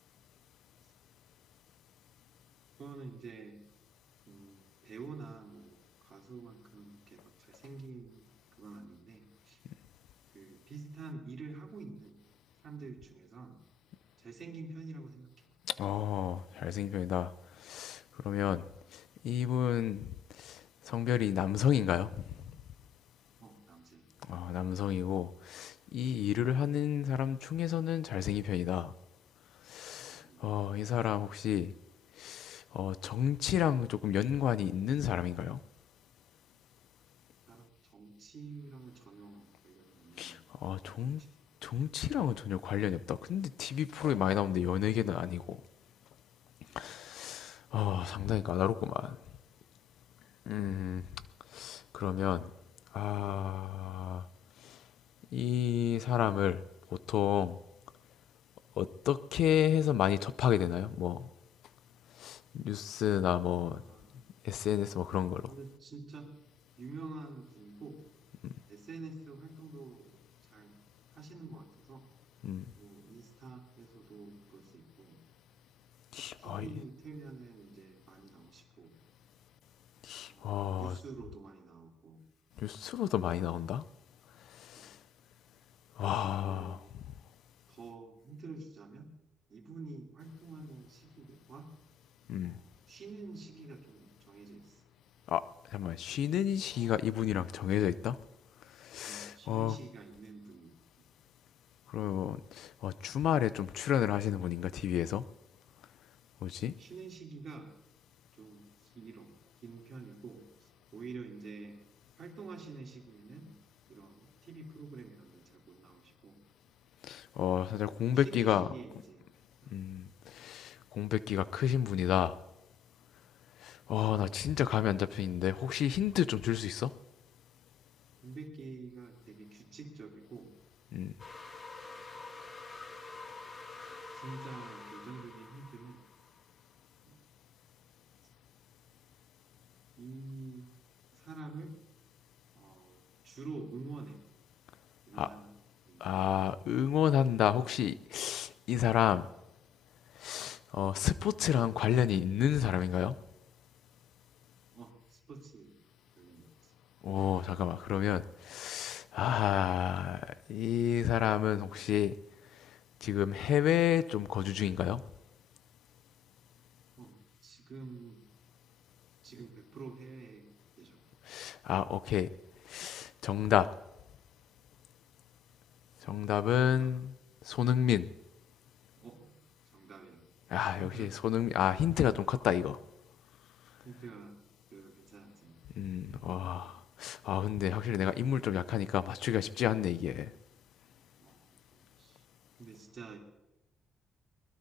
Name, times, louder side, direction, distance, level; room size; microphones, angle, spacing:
voice 1, 2.8-3.6 4.3-8.3 8.6-9.6 10.3-12.2 12.6-13.6 14.2-15.5 23.4-24.1 30.0-30.5 37.5-40.5 41.0-41.3 46.7-46.9 63.3-63.6 63.8-64.3 65.5-66.3 66.8-68.0 68.7-70.8 71.1-72.1 72.8-75.2 76.4-78.9 80.3-82.3 84.7-84.9 86.2-86.8 87.7-89.1 89.5-91.7 92.4-94.8 99.0-101.1 106.8-107.7 108.3-109.3 109.6-111.8 112.2-113.6 113.9-116.4 117.3-117.6 118.1-119.2 119.6-119.9 128.2-130.5 134.1-136.0 137.1-137.2 140.0-140.7 141.1-141.8 142.5-144.2 145.1-145.5 145.8-146.2 150.3-150.6 154.7-155.8 156.1-156.7 167.0-168.2 169.2-170.5 170.8-171.1 176.6-176.9 179.0-180.2 180.8-181.1 183.8-184.4 184.7-185.6 186.1-186.4 191.2-192.2 192.6-193.2, right 3 dB, 50° right, 3.1 m, -48 dB
voice 2, 15.7-17.3 17.6-18.6 18.9-20.1 20.4-22.2 24.3-28.9 29.7-31.7 32.2-35.6 40.2-41.2 41.6-45.6 46.8-49.2 50.5-51.0 51.5-52.5 52.9-54.2 54.6-54.8 55.3-56.6 56.9-57.6 58.8-61.3 62.2-63.8 64.4-65.5 68.4-68.5 72.4-72.7 76.1-76.7 80.0-80.9 82.6-83.8 84.5-85.0 86.0-86.8 92.3-92.6 95.3-95.4 95.7-98.2 98.8-99.7 101.9-105.2 106.4-106.7 117.0-118.7 119.7-122.4 123.6-126.9 130.9-131.1 145.2-145.3 146.0-149.3 150.2-153.2 157.0-162.1 163.0-165.0 171.3-172.3 172.7-173.7 176.0-177.1 177.4-178.1 180.5-182.8 185.8-186.7 187.0-190.3, left 10 dB, 80° left, 0.5 m, -31 dB
sound 1, 131.2-136.5, left 3 dB, 40° left, 2.3 m, -48 dB
22.5 x 21.0 x 2.7 m
cardioid pair, 90°, 0 cm